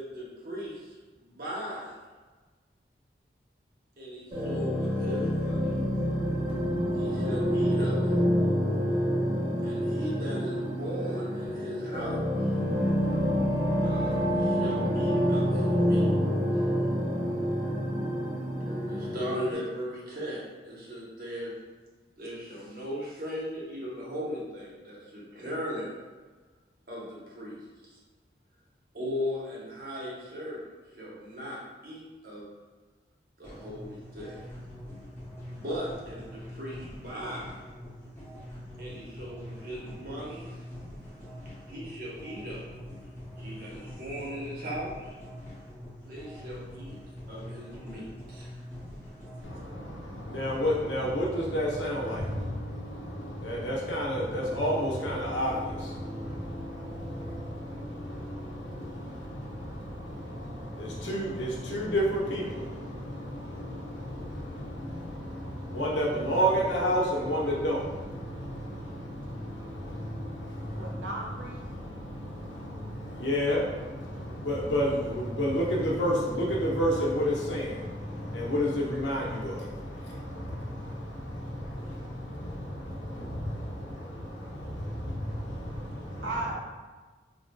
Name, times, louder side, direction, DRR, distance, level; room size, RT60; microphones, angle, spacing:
voice 1, 0.0-2.0 4.0-5.8 6.9-8.2 9.6-12.5 13.8-16.1 18.9-21.6 22.2-26.0 26.9-27.5 28.9-32.4 33.4-34.4 35.5-37.5 38.8-40.6 41.7-42.8 43.4-45.2 46.0-47.0 47.3-48.5, equal, 50° right, -5 dB, 0.8 m, -38 dB
sound 1, 4.3-19.5, equal, 25° right, 0.8 m, -27 dB
sound 2, 33.4-49.4, equal, 15° left, 0.8 m, -44 dB
voice 2, 49.4-71.1 71.6-86.3, equal, 85° left, -3 dB, 0.7 m, -31 dB
voice 3, 70.7-71.6 73.4-73.7 86.2-86.5, right 2 dB, 85° right, -3 dB, 0.7 m, -36 dB
4.1 x 2.6 x 2.2 m, 1.3 s
head